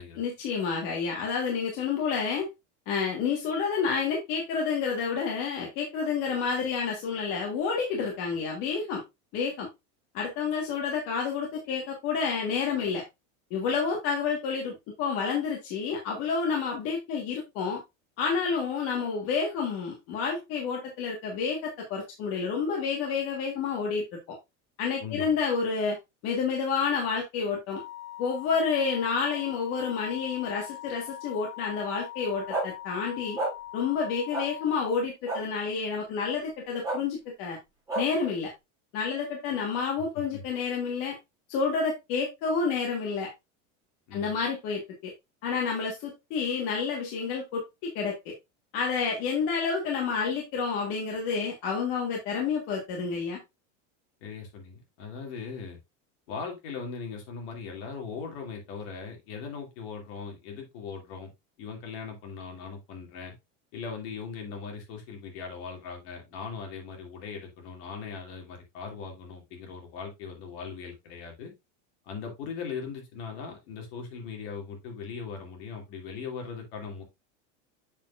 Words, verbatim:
நிச்சயமாக ஐயா. அதாவது நீங்க சொன்னும் போல, அ நீ சொல்றத நான் என்ன கேட்கிறதுங்கிறத விட, கேட்கிறதுங்கிற மாதிரியான சூழ்நிலை ஓடிக்கிட்டு இருக்காங்கய்யா. வேகம், வேகம். அடுத்தவங்க சொல்றத காது குடுத்து கேட்க கூட நேரம் இல்ல. இவ்வளவோ தகவல் தொழில்நுட்பம் வளர்ந்துருச்சு. அவ்வளோ நம்ம அப்டேட்ல இருக்கோம். ஆனாலும் நம்ம வேகம் வாழ்க்கை ஓட்டத்துல இருக்க வேகத்த குறைச்சுக்க முடியல. ரொம்ப வேக வேக வேகமா ஓடிட்டு இருக்கோம். அன்னைக்கு உண்ம. இருந்த ஒரு மெது மெதுவான வாழ்க்கை ஓட்டம். ஒவ்வொரு நாளையும், ஒவ்வொரு மணியையும் ரசிச்சு ரசிச்சு ஓட்டுன அந்த வாழ்க்கை ஓட்டத்த தாண்டி, ரொம்ப வெக வேகமா ஓடிட்டு இருக்கிறதுனாலயே நமக்கு நல்லது கெட்டத புரிஞ்சுக்க நேரம் இல்ல. நல்லது கெட்ட நம்மாவும் புரிஞ்சுக்க நேரம் இல்ல. சொல்றத கேட்கவும் நேரம் இல்ல. அந்த ம். மாரி போயிட்டுருக்கு. ஆனா நம்மள சுத்தி நல்ல விஷயங்கள் கொட்டி கிடக்கு. அத எந்த அளவுக்கு நம்ம அள்ளிக்கிறோம் அப்படிங்கிறது அவங்க அவங்க திறமைய பொறுத்ததுங்கய்யா. சரியா சொன்னீங்க. அதாவது வாழ்க்கையில வந்து நீங்க சொன்ன மாரி எல்லாரும் ஓடுறோமே தவிர, எத நோக்கி ஓடுறோம்? எதுக்கு ஓடுறோம்? இவன் கல்யாணம் பண்ணான், நானும் பண்றேன். இல்ல வந்து இவங்க இந்த மாரி சோசியல் மீடியால வாழ்றாங்க. நானும் அதே மாரி உடை எடுக்கணும். நானே அதே மாரி கார் வாங்கணும் அப்படிங்கிற ஒரு வாழ்க்கை வந்து வாழ்வியல் கிடையாது. அந்த புரிதல் இருந்துச்சுன்னா தான் இந்த சோசியல் மீடியாவ விட்டு வெளிய வர முடியும். அப்படி வெளிய வர்றதுக்கான மு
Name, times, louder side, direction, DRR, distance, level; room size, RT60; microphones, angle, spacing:
voice 1, 0.2-2.5 2.9-9.0 9.3-9.7 10.1-13.0 13.5-17.8 18.2-24.0 24.8-26.0 26.2-27.8 28.2-33.4 33.7-37.6 37.9-38.5 38.9-41.1 41.5-43.3 44.1-45.1 45.4-48.3 48.7-53.4, left 5 dB, 40° left, 0 dB, 1.4 m, -29 dB
futuristic machine, 27.7-34.9, left 14 dB, 75° left, 3.0 m, -42 dB
sound 1, 32.5-32.6 33.4-33.5 34.3-34.4 35.3-35.4 36.8-37.0 37.9-38.0, right 2 dB, 10° right, 3.5 m, -29 dB
voice 2, 40.1-40.4 44.1-44.3 54.2-55.8 56.3-61.3 61.6-63.3 63.7-71.5 72.1-77.0, left 5 dB, 55° left, 2 dB, 2.4 m, -39 dB
7.2 x 6.1 x 2.4 m, 0.22 s
supercardioid pair, 175°, 37 cm